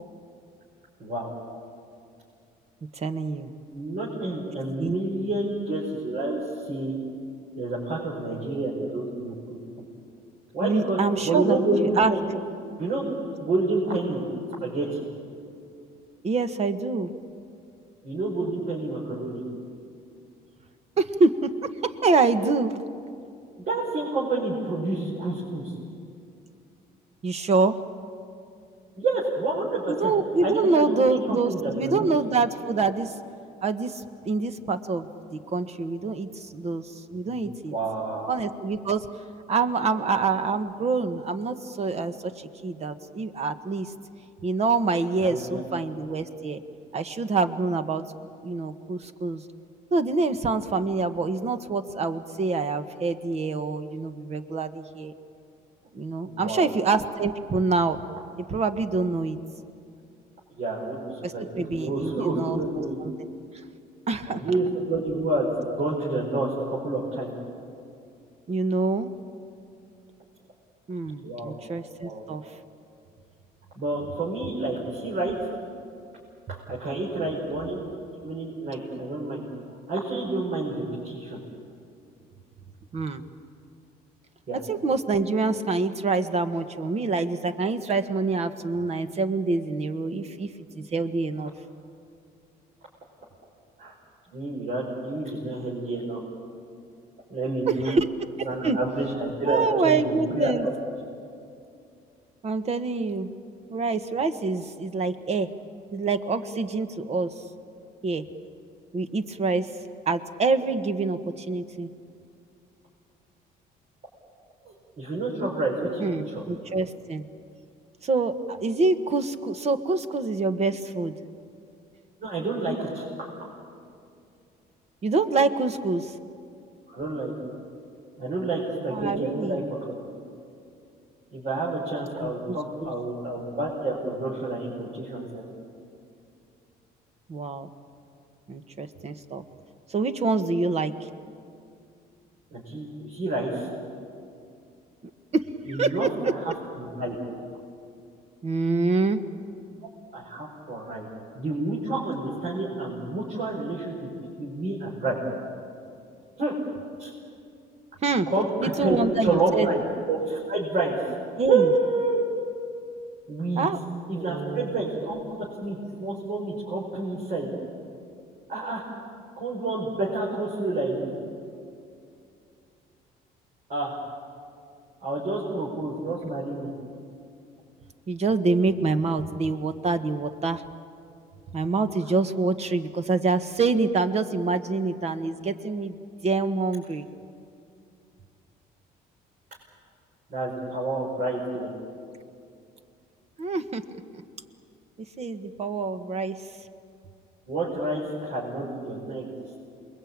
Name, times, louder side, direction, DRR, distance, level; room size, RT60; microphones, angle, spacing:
voice 1, 1.0-1.3 3.7-7.0 7.6-9.3 10.5-12.2 12.8-13.1 13.4-14.2 14.6-15.0 18.0-19.4 23.7-25.7 29.0-30.1 30.4-32.2 37.2-38.4 39.9-40.0 45.2-45.6 56.3-56.7 60.5-63.0 64.3-67.4 71.2-71.5 72.0-72.2 73.8-75.4 76.5-77.8 78.2-79.4 79.9-81.4 84.5-84.6 93.8-93.9 94.3-96.2 97.3-98.0 98.4-100.7 114.6-116.4 122.2-123.0 126.9-127.3 128.2-129.8 131.3-135.4 142.5-143.7 145.7-147.2 150.1-151.1 151.3-154.1 154.4-155.2 156.4-156.5 157.0-157.1 158.3-159.8 160.1-161.0 161.5-162.2 163.3-163.7 164.1-167.5 168.5-168.8 169.4-171.1 173.7-174.0 175.0-176.7 190.3-191.7 197.5-199.5, right 2 dB, 55° right, -3 dB, 5.6 m, -29 dB
voice 2, 3.0-3.5 4.8-5.0 10.6-12.1 16.2-17.1 21.0-21.5 22.0-22.7 27.2-27.8 29.9-33.1 33.6-37.7 38.3-39.1 39.5-43.9 44.4-46.6 46.9-48.0 48.4-49.4 49.9-55.1 55.9-58.0 58.5-59.4 61.2-62.6 64.1-64.4 68.5-69.1 70.9-72.4 77.2-77.3 82.9-83.2 84.7-90.5 90.7-91.5 97.8-98.1 98.6-98.8 99.4-100.7 102.4-103.3 103.7-105.5 105.9-107.3 108.0-108.2 108.9-109.7 110.1-111.9 116.0-117.3 118.0-121.1 125.0-126.1 128.9-129.6 132.2-132.9 137.3-137.7 138.5-139.4 139.9-141.1 145.3-145.4 145.7-146.3 148.4-149.2 158.0-158.3 158.6-159.7 161.4-161.7 163.6-163.8 164.2-164.8 178.1-180.6 181.5-185.9 186.2-187.0 193.4-193.8 194.1-194.2 195.2-196.3, right 3 dB, 40° right, 10 dB, 1.4 m, -26 dB
28.0 x 22.0 x 8.9 m, 2.4 s
cardioid pair, 110°, 17 cm